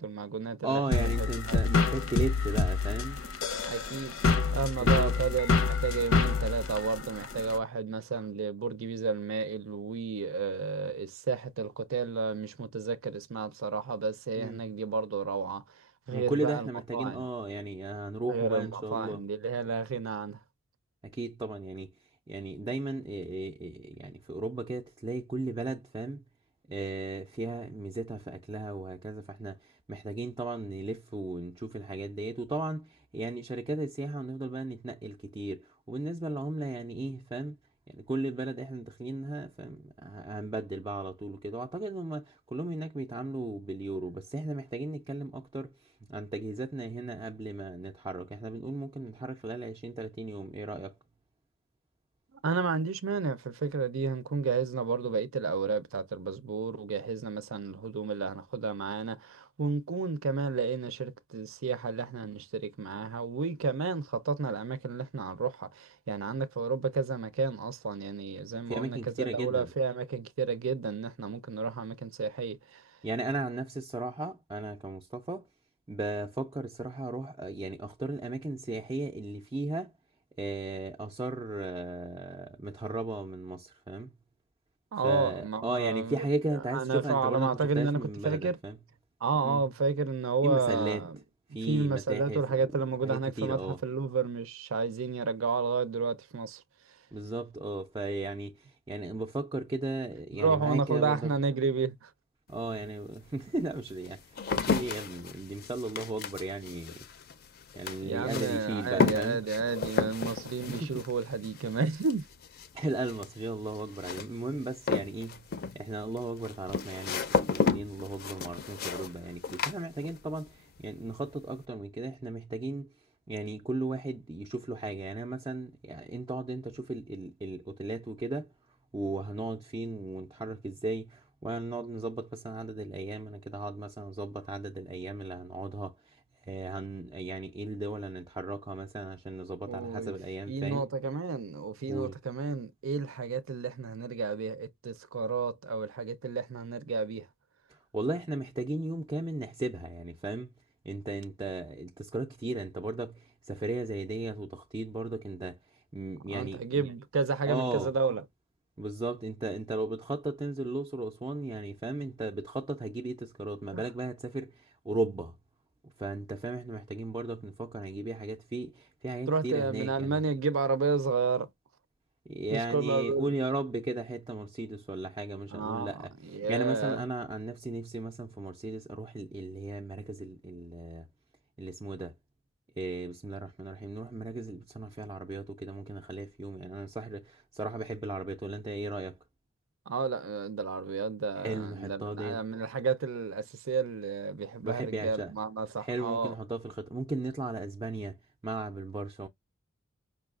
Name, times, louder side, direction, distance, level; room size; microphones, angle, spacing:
voice 1, 0.0-1.7 3.6-17.2 18.3-20.4 22.6-22.7 52.3-72.8 84.9-86.2 86.7-88.0 88.2-88.6 89.2-91.2 91.7-96.6 100.3-102.1 108.0-112.2 139.7-140.2 140.5-147.3 156.3-158.2 163.7-163.8 169.3-171.5 172.5-173.3 175.5-175.9 176.2-177.0 189.9-196.3, right 5 dB, 80° right, 0.5 m, -31 dB
voice 2, 0.6-3.2 4.8-5.1 14.4-14.7 16.1-19.2 21.0-22.0 22.3-26.2 26.7-37.6 37.9-51.0 68.7-69.7 73.0-75.5 75.9-79.9 80.4-84.1 85.0-88.8 89.4-89.7 90.4-91.1 91.5-92.4 93.0-93.8 97.1-101.3 102.5-107.1 107.8-109.4 110.6-111.0 112.7-115.5 115.7-122.9 123.3-128.5 128.9-140.9 141.8-142.2 147.7-150.5 150.8-156.9 157.5-157.9 158.8-165.4 165.8-170.2 172.3-181.1 181.6-182.1 182.8-189.2 191.4-192.4 194.6-195.3 195.8-199.3, right 2 dB, 20° right, 0.4 m, -36 dB
sound 1, 0.9-7.6, left 4 dB, 85° left, 0.7 m, -27 dB
sound 2, 102.5-102.6 103.3-120.5 120.8-121.3, left 5 dB, 50° left, 0.5 m, -33 dB
5.4 x 2.3 x 2.3 m
head